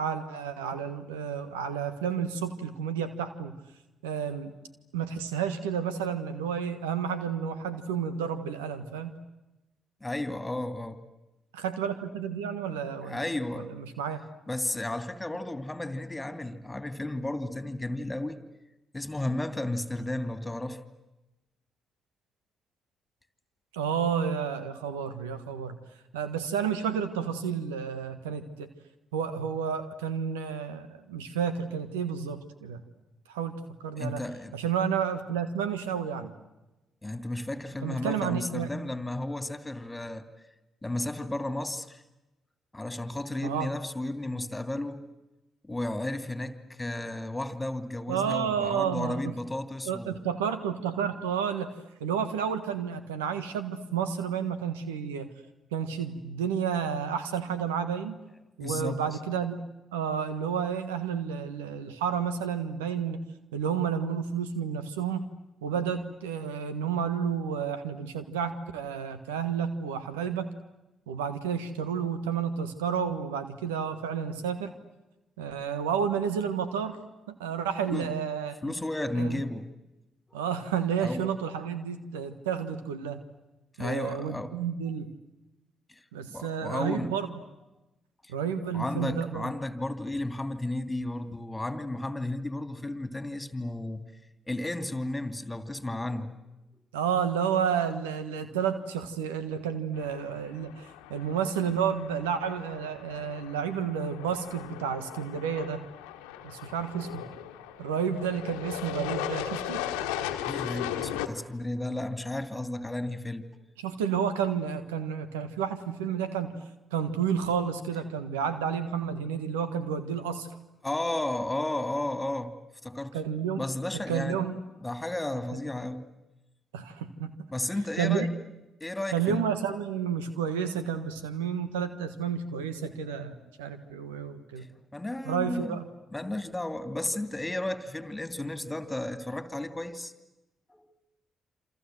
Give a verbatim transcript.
على على على افلام السبك الكوميديا بتاعته. آم، ما تحسهاش كده مثلا اللي هو ايه، اهم حاجه انه حد فيهم يتضرب بالقلم، فاهم؟ ايوه، اه، اه. خدت بالك من الحته دي يعني، ولا ولا ولا ايوه. مش معايا؟ بس على فكره برضه محمد هنيدي عامل عامل فيلم برضه تاني جميل قوي، اسمه همام في امستردام، لو تعرفه. اه، يا يا خبر يا خبر. آه، بس انا مش فاكر التفاصيل. آه، كانت هو هو كان آه، مش فاكر كانت ايه بالظبط كده. تحاول تفكرني انت انا، عشان انا في الاسماء مش قوي يعني. يعني انت مش فاكر كان فيلم همام بيتكلم في عن ايه امستردام يعني؟ لما هو سافر آه، لما سافر بره مصر علشان خاطر يبني نفسه اه، ويبني مستقبله، وعرف هناك آه، واحدة واتجوزها وبقى عنده عربية اه، بطاطس و... افتكرته افتكرته. اه، اللي هو في الاول كان كان عايش شاب في مصر، باين ما كانش كانش الدنيا احسن حاجه معاه، باين. وبعد بالظبط. كده آه اللي هو ايه، اهل ال- ال- الحاره مثلا، باين اللي هم لموا له فلوس من نفسهم، وبدات آه ان هم قالوا له آه، احنا بنشجعك آه كاهلك وحبايبك. وبعد كده اشتروا له ثمن التذكره، وبعد كده فعلا سافر. آه، واول ما نزل المطار آه، راح ال- فلو- آه، فلوسه وقعت من ال- جيبه. اه اللي هي او الشنط والحاجات دي اتاخدت كلها. ايوه، و- أو... واتبهدل. بس آه، رهيب واول برضه. رهيب الفيلم ده عندك برضه. عندك برضو ايه لمحمد هنيدي، برضو عامل محمد هنيدي برضو فيلم تاني اسمه الإنس والنمس، لو تسمع عنه. اه، اللي هو الثلاث شخصيات اللي كان آه، ال- الممثل اللي هو لاعب آه، آه، لعيب الباسكت بتاع اسكندريه ده، بس مش عارف اسمه. الرهيب ده اللي كان اسمه غريب ده، شفته؟ ايه اللعيب الاسود بتاع اسكندريه ده؟ لا، مش عارف قصدك على انهي فيلم. شفت اللي هو كان كان كان في واحد في الفيلم ده، كان كان طويل خالص كده، كان بيعدي عليه محمد هنيدي، اللي هو كان بيوديه القصر. اه، اه، اه، اه، افتكرته. كان بس ده شا... اليوم كان يعني اليوم ده حاجه فظيعه قوي. بس انت ايه كان رايك ليه ايه رايك كان في ليهم ال... اسامي مش كويسه، كان بيسميهم ثلاث اسماء مش كويسه كده، مش عارف ايه وايه وكده. ما رايك في بقى؟ مالناش دعوه. بس انت ايه رايك في فيلم الانس والنمس ده؟ انت اتفرجت عليه كويس؟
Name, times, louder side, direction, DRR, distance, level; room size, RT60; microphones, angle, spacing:
voice 1, 0.0-3.5 4.0-4.5 4.9-9.1 11.5-13.2 13.6-14.2 23.7-25.7 26.1-28.7 29.1-32.8 33.3-33.5 33.8-34.2 34.5-36.3 37.8-38.7 43.4-43.7 48.1-49.3 49.9-51.7 52.0-55.3 55.7-58.2 58.6-59.6 59.9-63.2 63.5-65.3 65.6-70.5 71.1-74.7 75.4-77.0 77.3-78.7 79.1-79.4 80.3-83.2 83.8-85.1 86.1-87.3 88.3-89.5 96.9-105.8 106.4-107.2 107.8-109.8 113.8-116.6 116.9-120.5 123.1-123.6 124.1-124.6 126.7-127.3 128.0-128.3 129.1-134.6 135.2-135.9, right 7 dB, 90° right, 11 dB, 1.5 m, -31 dB
voice 2, 10.0-11.0 13.0-13.7 14.5-18.4 18.9-20.8 34.0-34.5 37.0-40.3 40.8-42.0 42.7-45.1 45.6-50.2 58.6-59.2 61.3-61.5 77.9-78.1 78.6-79.7 81.0-81.3 82.3-82.4 83.8-84.5 86.3-87.1 88.7-94.1 94.5-96.4 110.5-113.5 120.3-120.4 120.8-122.5 122.8-123.2 123.6-124.4 124.8-126.0 127.5-128.3 128.8-129.4 134.9-135.8 136.1-140.1 140.7-140.9, left 1 dB, 15° left, 9 dB, 2.8 m, -33 dB
sound 1, 99.9-111.3, left 11 dB, 85° left, 1.4 m, -37 dB
28.0 x 27.0 x 7.9 m, 1.0 s
hypercardioid pair, 45°, 0 cm